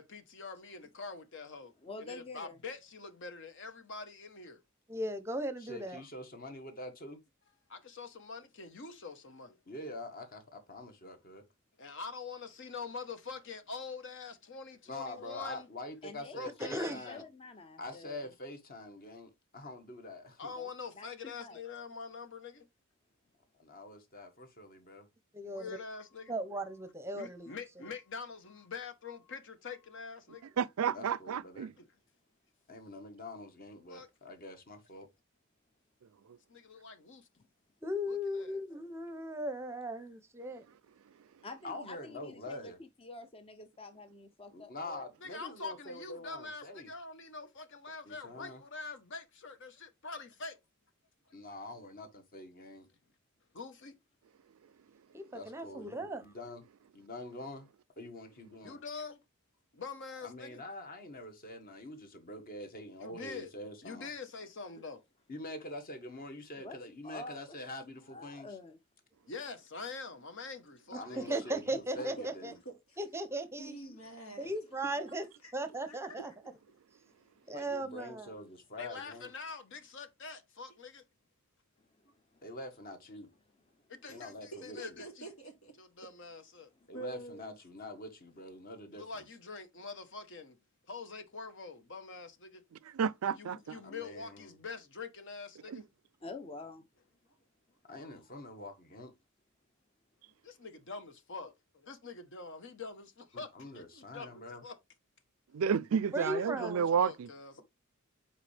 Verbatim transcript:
P T R me in the car with that hoe. Well, and then I bet she look better than everybody in here. Yeah, go ahead and Shit, do that. Can you show some money with that too? I can show some money. Can you show some money? Yeah, I, I, I promise you I could. And I don't want to see no motherfucking old ass twenty twenty-one. Nah, bro. I, why you think and I said FaceTime? I said FaceTime, gang. I don't do that. I don't want no faggot ass nigga to have my number, nigga. No, it's that for surely, bro. Weird ass nigga. Cut waters with the elderly. M- McDonald's bathroom picture taking ass nigga. That's cool, brother. I ain't even no McDonald's gang, but Fuck. I guess my fault. This nigga look like Wooski. Look at that. Shit. I think I, I think you no need to change your P T R so niggas stop having you fucked up. Nah, nigga, I'm talking to you, dumbass nigga. I don't need no fucking laughs. That wrinkled ass bape shirt. That shit probably fake. Nah, I don't wear nothing fake, gang. Goofy. He fucking that food up. You done? You done going? Or you want to keep going? You done? Bum ass I mean, nigga. I, I ain't never said nothing. You was just a broke ass hating. You did. Said you did say something though. You mad because I said good morning? You said because you mad because I said hi, beautiful queens? Uh, yes, I am. I'm angry. Fuck nigga. He's mad. He's fried as fuck. Hell no. They laughing now. Dick suck that. Fuck nigga. They laughing at you. They not laughing with you. Get your dumb ass up. They laughing at you, not with you, bro. Another difference. Look like you drink motherfucking Jose Cuervo, bum ass nigga. You, you Milwaukee's mean, best drinking ass nigga. Oh wow. I ain't even from Milwaukee, gang. This nigga dumb as fuck. This nigga dumb. He dumb as fuck. I'm just saying, bro. That nigga say I am from Milwaukee.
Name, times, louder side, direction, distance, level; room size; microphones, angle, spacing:
voice 1, 0.0-1.7 2.0-4.6 7.7-9.6 11.8-15.7 16.3-17.2 20.4-22.7 25.4-26.3 27.1-30.5 31.8-31.9 33.9-34.1 36.5-37.3 38.1-38.6 45.2-50.6 53.5-53.9 58.6-59.2 59.7-60.6 63.0-63.5 63.8-65.0 69.3-71.3 78.8-81.0 83.9-85.2 85.8-86.7 88.9-90.6 90.9-92.6 93.4-95.8 100.4-103.5 103.7-104.7 106.4-107.5, left 4 dB, 65° left, 1.1 m, -45 dB
voice 2, 1.8-2.6 16.0-18.2 20.6-21.6 41.4-42.7 43.0-45.1 66.6-66.8 67.0-67.6 68.1-68.8 73.8-73.9 82.3-82.4 96.2-96.8, left 3 dB, 25° left, 0.6 m, -48 dB
voice 3, 4.9-6.0 16.7-17.0 25.3-25.8 26.3-27.5 37.8-40.6 55.1-56.2 70.9-72.5 73.0-73.8 74.4-75.2 75.5-76.3 77.5-78.4 106.1-106.9, right 1 dB, 15° right, 0.7 m, -37 dB
voice 4, 5.6-7.2 9.7-11.4 14.9-17.2 17.8-20.5 23.6-25.1 30.9-31.7 32.7-35.1 41.6-42.8 44.5-46.9 48.0-48.6 51.3-52.9 55.3-56.6 56.9-57.7 58.0-58.8 60.2-64.1 64.7-64.8 65.3-68.5 70.9-72.6 77.5-79.3 82.4-83.3 84.1-84.8 86.9-89.2 93.8-94.6 97.9-99.1 103.3-104.6, left 1 dB, 45° left, 1.6 m, -45 dB
voice 5, 30.6-31.7 92.9-93.8 95.7-95.8 105.5-107.3, right 7 dB, 85° right, 0.4 m, -31 dB
voice 6, 72.0-72.3 72.6-73.0 73.6-74.7 75.0-76.3 84.0-85.7 86.0-86.1 86.8-87.5, right 3 dB, 85° left, 2.9 m, -48 dB
8.1 x 4.4 x 3.3 m
head